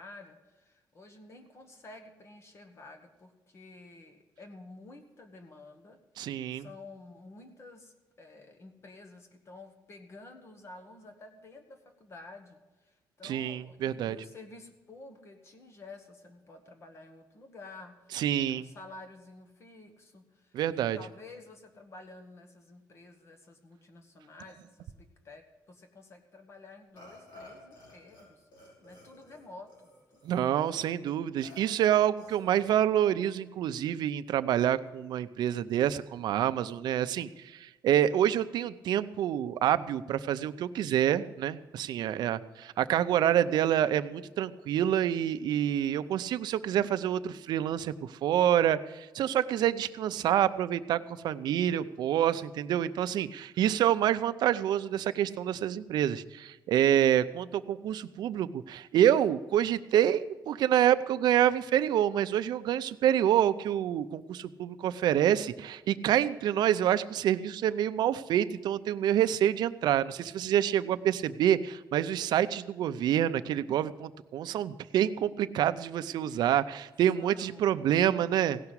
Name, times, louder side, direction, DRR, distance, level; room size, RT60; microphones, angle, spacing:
voice 1, 0.0-6.0 6.3-28.5 28.8-29.9 77.1-77.7, left 2 dB, 40° left, 6 dB, 1.3 m, -51 dB
voice 2, 6.2-6.7 13.2-14.2 18.1-18.7 20.5-21.0 30.2-78.6, right 10 dB, 75° right, 12 dB, 0.6 m, -27 dB
Burping eructation, 27.0-28.3 28.5-30.3 30.7-30.8 31.4-31.6 32.2-32.7, left 2 dB, 90° left, 5.2 m, -53 dB
16.5 x 5.9 x 9.7 m, 1.2 s
cardioid pair, 150°, 7 cm